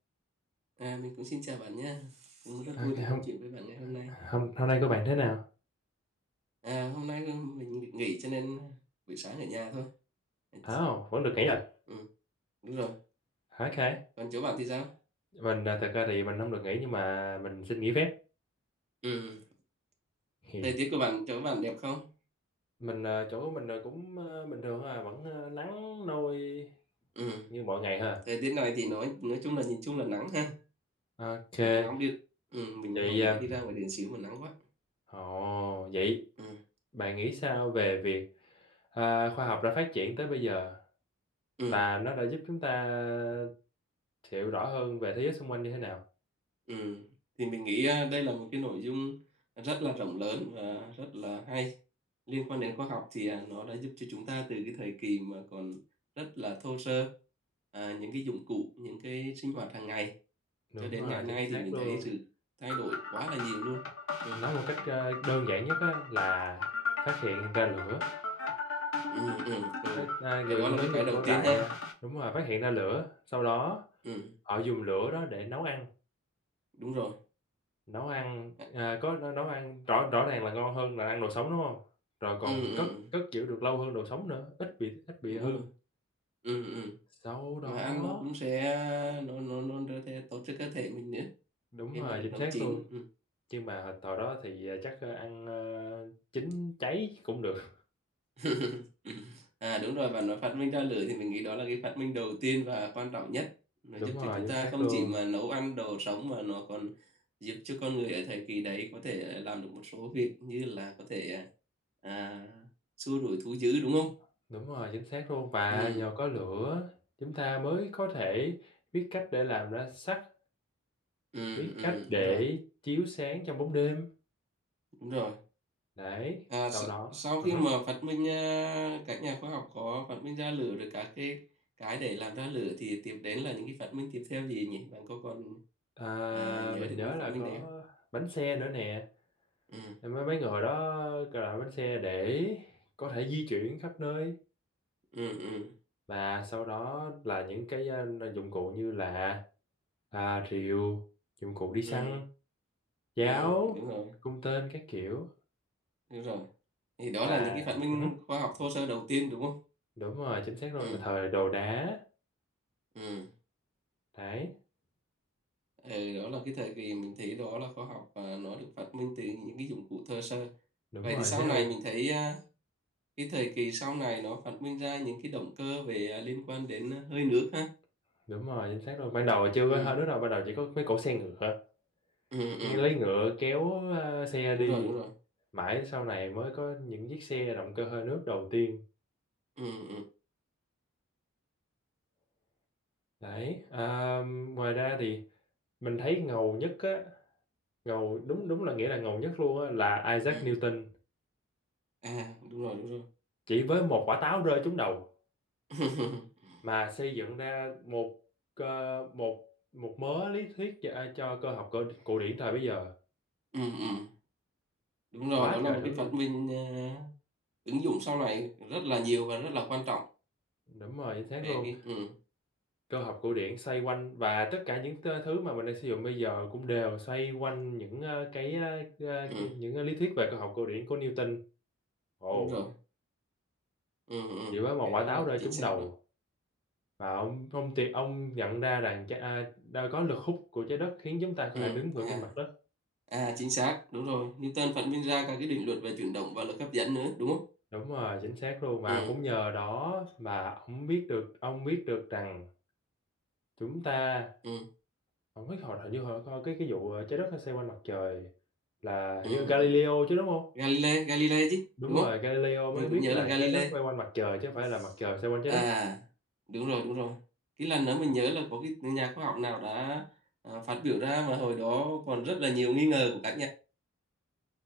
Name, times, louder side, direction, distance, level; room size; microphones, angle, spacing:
voice 1, 0.8-2.1 2.4-4.1 6.6-8.7 9.1-9.9 11.9-12.0 12.6-12.9 14.2-14.9 19.0-19.4 20.6-22.1 27.2-27.5 28.3-30.6 31.6-32.1 32.5-34.5 36.4-36.5 41.6-41.8 46.7-47.1 47.4-49.2 49.6-51.7 52.3-55.8 56.2-57.1 57.7-60.1 60.8-62.2 62.6-63.8 64.2-64.4 69.1-70.1 70.5-71.6 74.0-74.3 76.8-77.2 82.4-83.0 85.3-85.7 86.4-87.0 87.6-91.3 91.9-93.0 98.4-103.5 103.8-106.9 107.4-111.5 112.0-112.7 113.0-114.1 115.7-116.0 121.3-122.4 125.0-125.4 126.5-131.4 131.8-135.6 136.3-137.7 139.7-140.0 145.1-145.7 151.8-152.2 153.2-154.1 156.1-156.5 157.0-159.6 160.8-161.0 162.9-163.3 165.8-170.5 171.0-172.4 173.2-177.7 179.7-179.9 182.3-182.9 184.5-185.1 189.6-190.0 200.3-200.4 202.0-203.0 205.7-206.6 213.5-214.1 215.1-217.1 217.7-220.0 221.4-222.1 229.3-229.6 232.3-232.7 234.1-234.6 234.8-235.8 241.5-242.3 243.1-247.4 248.9-249.1 254.4-254.7 259.2-259.7 260.6-262.1 262.7-263.7 265.5-266.0 266.5-267.2 267.6-270.0 270.4-273.5, right 1 dB, 30° right, 0.8 m, -34 dB
voice 2, 2.7-3.2 3.8-5.4 10.6-11.7 13.5-14.0 15.3-18.1 20.5-20.7 22.8-26.7 27.5-28.2 31.2-31.9 32.9-33.5 35.1-36.2 36.9-38.3 38.9-40.8 41.7-43.5 44.3-46.0 60.7-62.1 64.3-66.7 67.0-68.0 69.9-71.7 72.0-73.8 74.5-75.9 77.9-81.8 82.2-85.6 87.2-88.2 91.7-92.8 93.5-97.7 104.0-105.1 114.5-116.9 117.2-118.6 118.9-120.3 121.6-124.1 126.0-126.4 126.7-127.1 127.5-127.6 136.0-137.9 138.1-139.0 140.0-142.7 143.0-144.4 146.1-149.4 150.1-151.0 151.4-152.2 153.2-153.8 154.2-155.3 157.3-158.1 160.0-162.0 164.1-164.5 170.9-171.7 178.3-181.6 182.6-184.9 185.5-188.8 193.2-195.2 195.8-197.2 197.9-200.9 203.5-205.1 206.6-208.1 208.6-209.4 209.7-212.9 215.4-216.1 220.7-221.7 222.9-231.4 232.2-232.5 234.5-236.0 237.0-242.5 247.7-252.4 253.6-254.3 255.4-258.3 258.8-260.5 261.8-265.6, left 1 dB, 25° left, 0.9 m, -33 dB
sound 1, 62.7-71.9, left 4 dB, 75° left, 1.0 m, -36 dB
6.2 x 2.8 x 2.8 m
head